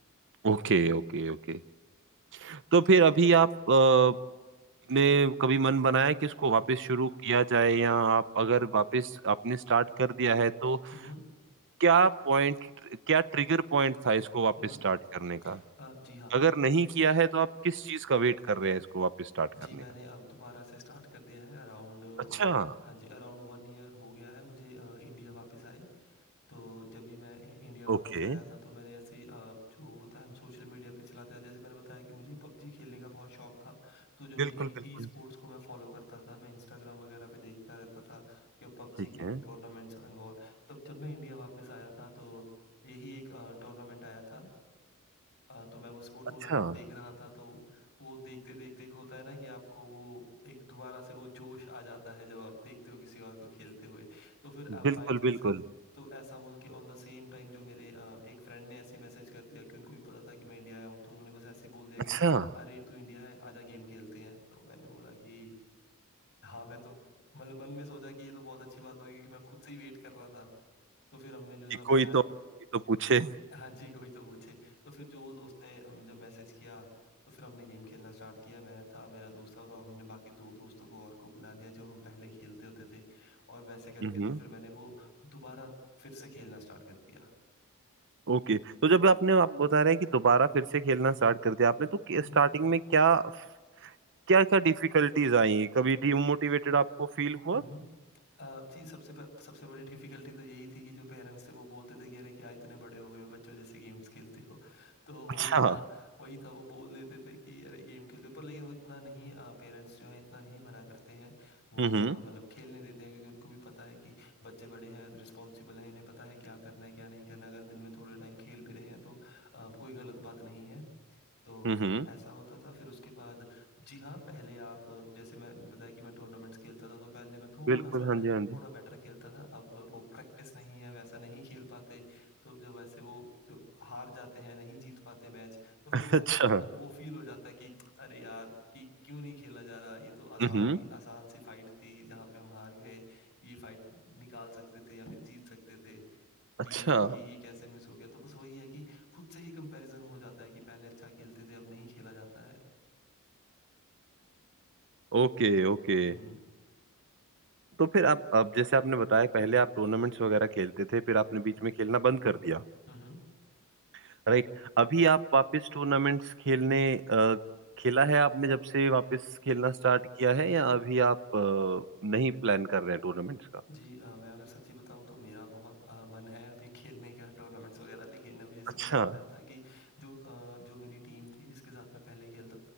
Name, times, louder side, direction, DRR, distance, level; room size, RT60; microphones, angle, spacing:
voice 1, 0.4-1.6 2.4-4.2 4.9-10.8 11.8-12.5 13.1-14.5 14.8-15.6 16.3-19.5 22.3-22.7 27.9-28.4 34.4-34.7 39.2-39.4 46.5-46.7 54.8-55.6 62.1-62.5 71.9-72.2 72.7-73.3 84.0-84.4 88.3-93.2 94.3-97.6 105.4-105.7 111.8-112.2 121.6-122.1 127.7-128.6 135.9-136.6 140.4-140.8 146.7-147.2 155.1-156.1 157.8-162.6 164.3-164.4 164.8-167.4 167.8-169.2 169.5-173.4 178.8-179.1, right 5 dB, 55° right, 15 dB, 0.7 m, -26 dB
voice 2, 15.4-16.3 19.5-22.4 22.8-26.2 26.5-42.4 42.8-44.5 45.5-55.5 55.9-65.5 66.4-67.0 67.3-70.5 71.1-72.2 73.5-76.9 77.3-85.7 86.0-87.3 92.1-92.4 97.5-97.8 98.4-120.8 121.1-121.2 121.4-137.7 138.0-146.0 146.6-152.6 156.1-156.3 162.9-163.2 173.7-182.5, left 1 dB, 50° left, 0 dB, 6.1 m, -48 dB
28.0 x 17.5 x 8.5 m, 1.4 s
head